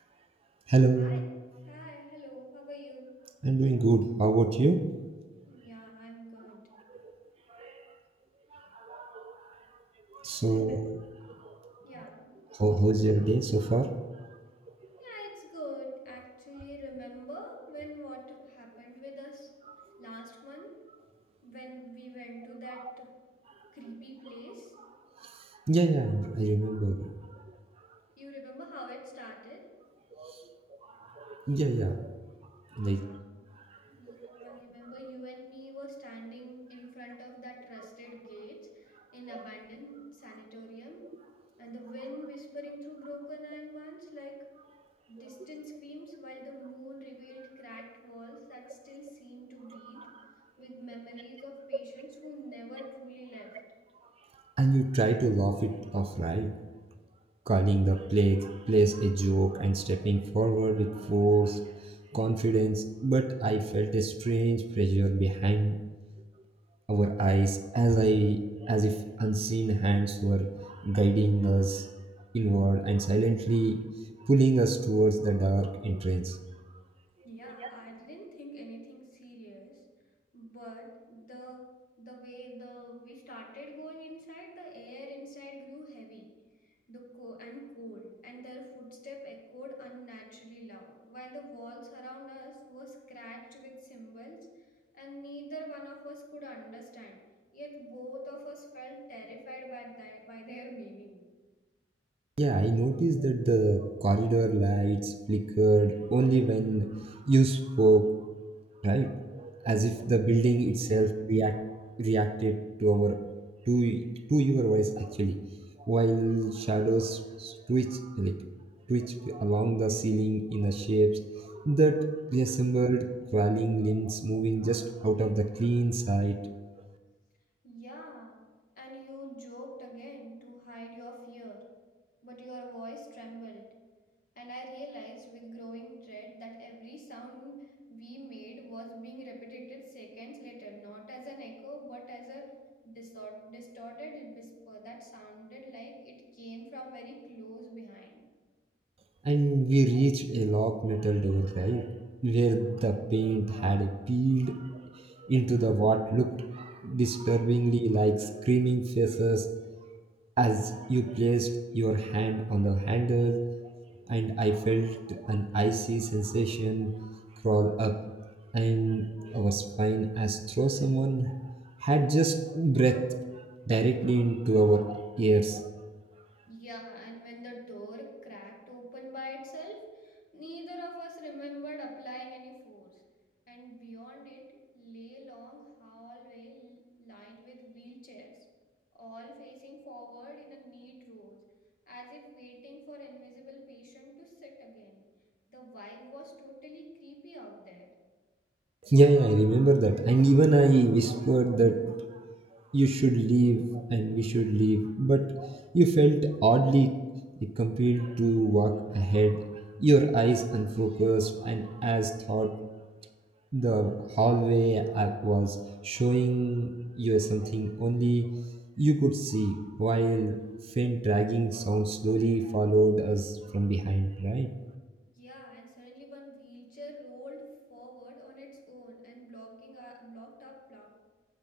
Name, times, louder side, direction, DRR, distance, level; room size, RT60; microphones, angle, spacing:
voice 1, 0.7-1.1 3.4-4.9 6.9-7.0 7.5-7.8 8.5-9.6 10.1-11.0 11.3-11.7 12.5-13.9 14.9-15.0 25.2-27.6 30.2-30.4 30.8-32.2 32.7-33.1 34.4-34.6 39.3-39.4 50.0-50.1 54.6-56.5 57.5-65.8 66.9-71.9 72.3-73.8 74.2-76.4 77.4-77.5 102.4-108.1 108.8-111.6 112.0-113.2 113.7-115.4 115.8-118.4 118.9-126.4 149.2-151.9 152.2-159.5 160.4-163.4 164.1-167.1 167.4-168.0 168.5-171.5 171.8-175.7 198.8-202.2 202.7-207.0 207.4-209.5 209.8-212.5 213.5-215.6 215.8-218.3 218.8-220.4 220.7-224.5, right 2 dB, 35° right, 9 dB, 0.4 m, -26 dB
voice 2, 1.7-3.1 5.5-6.6 10.4-10.8 11.8-12.4 15.0-19.5 20.0-20.8 21.4-23.2 23.7-24.7 28.2-29.6 32.8-33.4 34.0-41.1 41.6-44.4 45.1-50.1 50.6-53.5 77.2-79.8 80.3-81.7 82.0-86.3 86.6-94.5 94.9-97.2 97.5-101.2 109.9-110.1 110.8-111.1 127.6-128.4 128.8-131.6 132.2-133.7 134.3-142.5 142.8-148.3 168.8-169.0 176.5-183.0 183.5-188.4 188.9-191.4 191.9-195.0 195.5-197.9 225.1-231.0, equal, 50° left, 0 dB, 1.6 m, -46 dB
7.2 x 5.9 x 5.2 m, 1.3 s
head